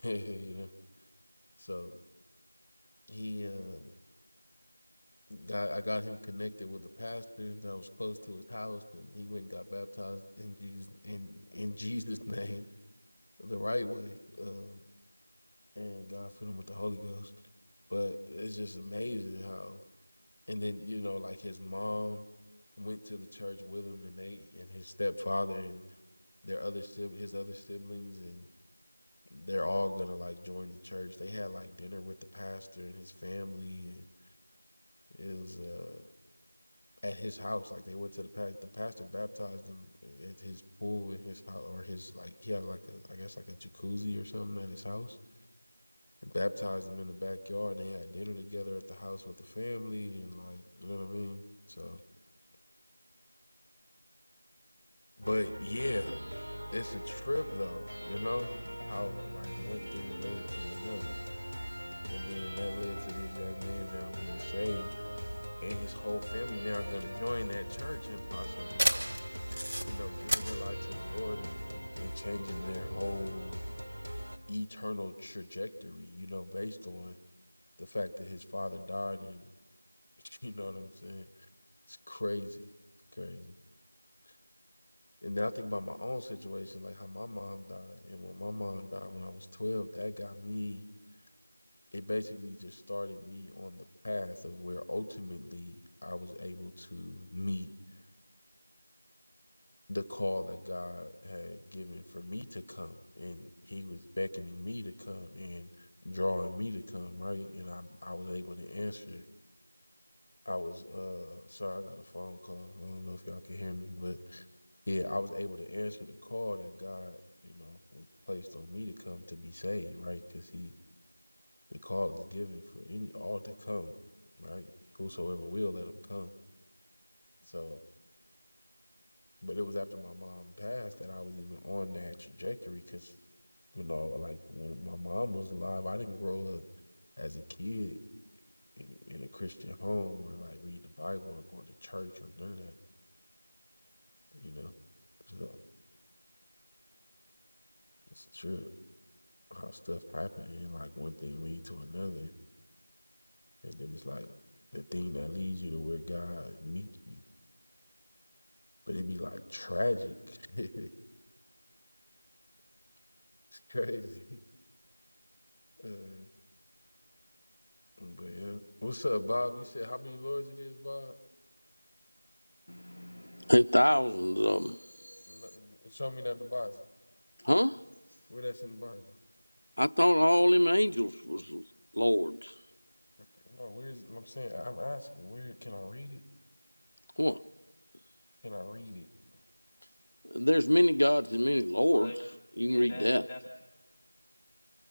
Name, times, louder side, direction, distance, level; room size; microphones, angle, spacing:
voice 1, 0.0-0.7 1.6-2.0 3.1-3.9 5.3-12.6 13.4-14.8 15.7-17.3 17.9-19.8 20.5-22.2 22.8-25.8 26.4-28.5 29.3-34.1 35.1-36.1 37.0-45.2 46.2-51.4 51.8-52.0 55.2-56.1 56.7-58.5 58.9-61.1 62.1-64.9 65.6-68.9 69.8-73.6 74.5-77.2 77.8-79.5 80.2-81.3 81.9-82.7 83.1-83.6 85.2-90.8 91.9-97.7 99.9-109.2 110.4-114.5 114.9-120.7 121.7-123.9 124.4-124.7 125.0-126.3 127.5-127.8 129.4-133.1 133.7-136.7 137.2-138.0 138.8-142.7 144.3-144.7 145.3-145.6 148.1-148.7 149.5-152.3 153.6-154.3 154.7-157.2 158.9-160.9 163.7-164.4 165.8-166.3 168.0-171.2 175.3-176.8 178.3-179.1 183.4-186.2 188.4-189.1, left 1 dB, 25° left, 1.4 m, -39 dB
sound 1, 55.2-74.4, equal, 60° right, 3.7 m, -41 dB
sound 2, 67.0-72.0, right 1 dB, 30° right, 2.4 m, -34 dB
voice 2, 172.7-175.2 177.4-177.8 179.8-181.6 181.9-182.5 187.2-187.4 190.3-192.1 192.6-193.2, equal, 80° left, 0.7 m, -26 dB
voice 3, 191.9-192.2 192.6-193.5, left 1 dB, 5° left, 1.4 m, -41 dB
26.5 x 23.5 x 6.2 m
figure-of-eight pair, 175°, 0 cm